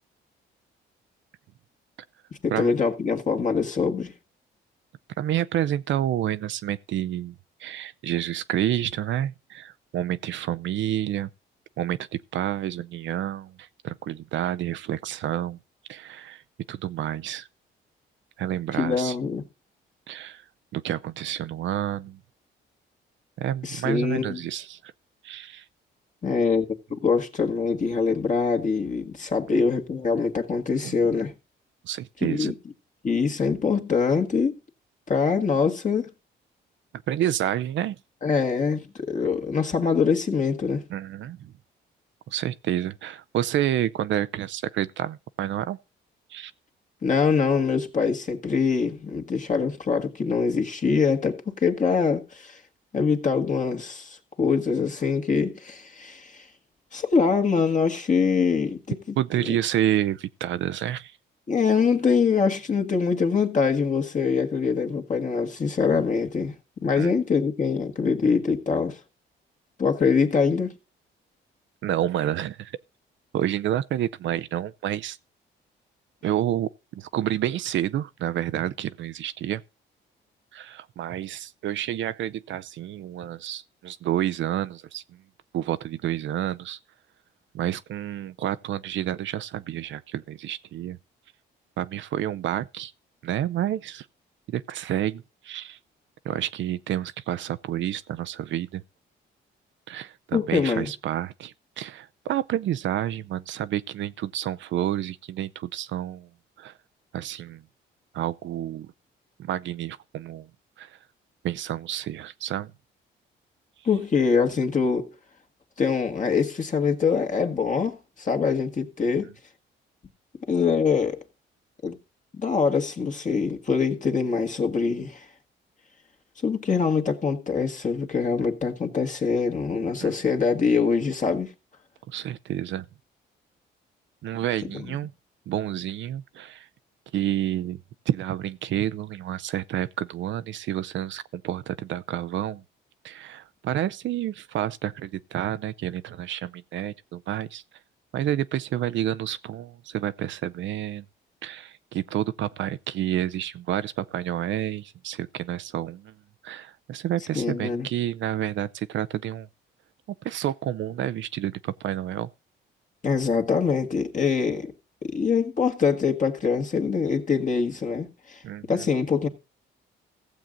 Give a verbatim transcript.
Você Para também tem uma opinião formada sobre. para mim representa o renascimento de Jesus Cristo, né? Momento em família, momento de paz, união, tranquilidade, reflexão e tudo mais. Que da Relembrar-se hora. do que aconteceu no ano. É mais ou menos Sim, isso. é, eu gosto também de relembrar, de, de saber o que realmente aconteceu, né? Com certeza. Que, que isso é importante para nossa, Aprendizagem, né? é, nosso amadurecimento, né? Uhum, com certeza. Você, quando era criança, você acreditava em Papai Noel? Não, não, meus pais sempre me deixaram claro que não existia, até porque para evitar algumas coisas assim que, sei lá, mano, acho que tem que- Poderia ser evitadas, né? é, não tem, acho que não tem muita vantagem você acreditar em Papai Noel, sinceramente. Mas eu Hum. entendo quem acredita e tal. Tu acredita ainda? Não, mano. Hoje ainda não acredito mais, não. Mas eu descobri bem cedo, na verdade, que ele não existia. Mas eu cheguei a acreditar, assim, umas, uns dois anos, assim, por volta de dois anos. Mas com quatro anos de idade eu já sabia já que ele não existia. Pra mim foi um baque, né? Mas vida que segue. Eu acho que temos que passar por isso na nossa vida. Por quê, Também mano? faz parte. A aprendizagem, mano, saber que nem tudo são flores e que nem tudo são, assim, algo magnífico como pensamos ser, sabe? Porque, assim, tu tem um... Esse pensamento é bom, sabe? A gente ter. Mas é da hora, assim, você poder entender mais sobre, sobre o que realmente acontece, sobre o que realmente tá acontecendo na sociedade hoje, sabe? Com certeza. Um velhinho, bonzinho, que te dá brinquedo em uma certa época do ano e se você não se comportar te dá carvão. Parece fácil de acreditar, né? Que ele entra na chaminé e tudo mais. Mas aí depois você vai ligando os pontos, você vai percebendo que todo papai, que existem vários Papai Noéis, não sei o que, não é só um. Aí você vai Sim, percebendo né? que na verdade se trata de um, uma pessoa comum, né? Vestida de Papai Noel. Exatamente. É, e é importante aí para criança ele entender isso, né? Uhum. Assim, um pouquinho.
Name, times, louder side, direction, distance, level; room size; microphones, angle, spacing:
voice 1, 2.4-4.1 18.8-19.4 23.6-24.4 26.2-31.3 32.2-32.5 33.0-34.6 35.1-36.1 38.2-40.8 47.0-52.6 52.9-56.5 56.9-59.2 59.5-59.6 61.5-66.5 66.8-69.0 69.8-70.8 100.3-100.9 113.9-115.1 115.8-119.3 120.5-121.2 121.8-122.0 122.3-125.3 126.4-131.5 134.7-135.0 157.3-157.9 163.0-164.7 165.0-168.4 168.7-169.3, left 5 dB, 40° left, 1.9 m, -24 dB
voice 2, 5.2-7.3 7.6-11.3 11.8-15.6 15.9-16.4 16.7-17.5 18.4-19.1 20.1-20.4 20.7-22.2 23.4-24.9 25.2-25.6 30.8-30.9 31.8-32.5 37.1-38.0 40.9-41.5 42.3-45.8 46.3-46.5 59.2-61.1 66.9-67.1 71.8-72.8 73.3-75.2 76.2-79.6 80.5-85.0 85.5-86.8 87.5-91.0 91.8-92.9 93.2-94.1 94.5-95.8 96.2-98.8 99.9-106.3 106.6-106.7 107.1-107.6 108.1-108.9 109.4-110.5 110.8-110.9 111.4-112.7 130.0-130.1 132.1-132.8 134.2-135.1 135.5-136.7 137.1-137.8 138.1-142.6 143.0-147.6 148.1-151.0 151.4-156.1 156.4-159.5 160.2-162.3 168.4-168.8, right 12 dB, 70° right, 0.6 m, -29 dB
15.5 x 7.4 x 3.8 m
cardioid pair, 90°, 20 cm